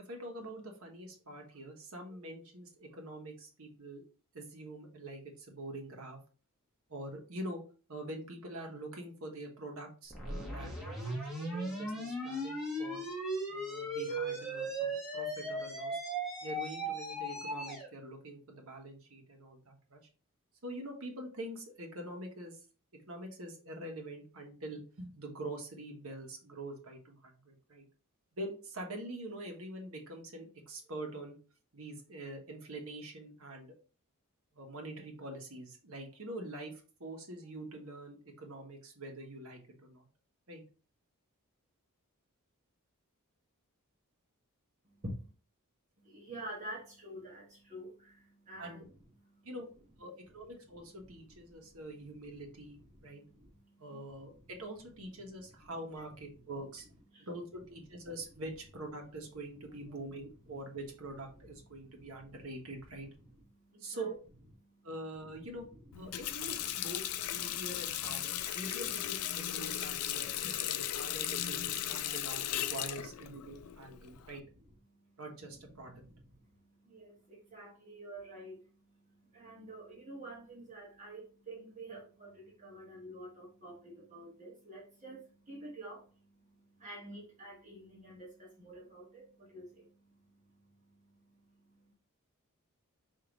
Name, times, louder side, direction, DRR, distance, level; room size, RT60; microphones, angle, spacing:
voice 1, 0.1-4.0 4.3-6.2 6.9-7.6 7.9-13.0 13.5-16.0 16.4-20.0 20.6-22.6 23.1-27.9 28.3-31.3 31.7-33.7 34.5-40.1 40.5-40.6 48.6-48.8 49.4-49.7 50.0-53.2 53.8-56.9 57.3-63.1 63.8-64.2 64.8-65.7 65.9-67.0 67.3-74.4 75.2-76.0, right 1 dB, 70° right, 2 dB, 1.2 m, -45 dB
sound 1, 10.1-17.9, right 1 dB, ahead, 1.1 m, -37 dB
voice 2, 44.8-45.3 46.0-48.9 49.2-49.5 51.5-51.7 52.9-54.4 57.1-57.3 61.7-62.1 63.5-64.1 64.6-64.9 65.4-65.8 68.3-68.4 73.4-73.6 74.0-74.3 74.9-75.2 76.0-91.9, right 1 dB, 30° right, -4 dB, 1.1 m, -49 dB
Water tap faucet, 65.9-74.4, left 12 dB, 85° left, 0.4 m, -37 dB
5.1 x 2.8 x 2.9 m, 0.37 s
head